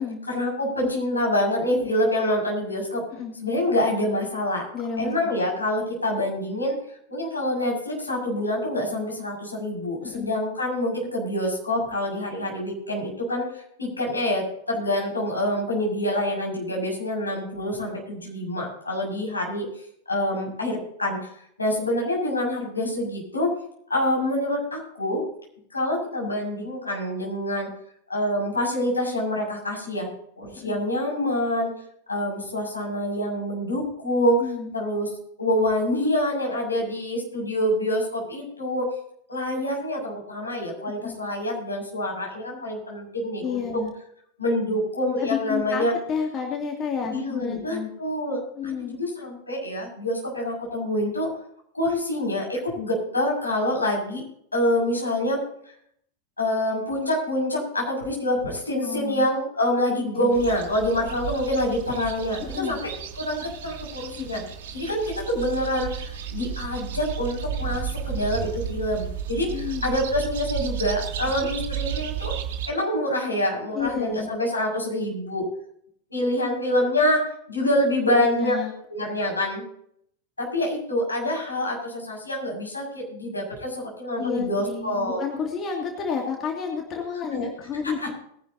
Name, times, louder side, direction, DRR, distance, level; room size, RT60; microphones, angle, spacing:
voice 1, 0.3-3.1 3.4-4.6 5.0-6.7 7.1-19.7 20.1-21.3 21.6-23.6 23.9-25.2 25.7-27.7 28.1-30.1 30.4-31.7 32.1-34.4 34.7-35.1 35.4-38.9 39.3-43.8 44.4-45.9 47.1-51.3 51.7-54.2 54.5-55.4 56.4-64.4 64.7-72.3 72.7-75.5 76.1-78.6 78.9-79.6 80.4-85.2 87.3-87.5 87.8-88.1, left 1 dB, 80° left, -1 dB, 6.4 m, -26 dB
voice 2, 4.7-5.1 10.0-10.3 30.5-30.8 34.4-34.7 41.0-41.2 43.4-43.9 45.1-47.9 48.6-49.0 58.8-59.3 60.1-60.4 62.4-62.8 64.2-64.3 69.5-69.9 71.4-71.5 73.7-74.3 78.2-78.7 84.2-88.1, left 6 dB, 30° left, 1 dB, 2.6 m, -30 dB
sound 1, 60.3-72.7, right 9 dB, 50° right, 2.6 m, -33 dB
21.5 x 11.0 x 2.9 m, 0.68 s
figure-of-eight pair, 90°, 0 cm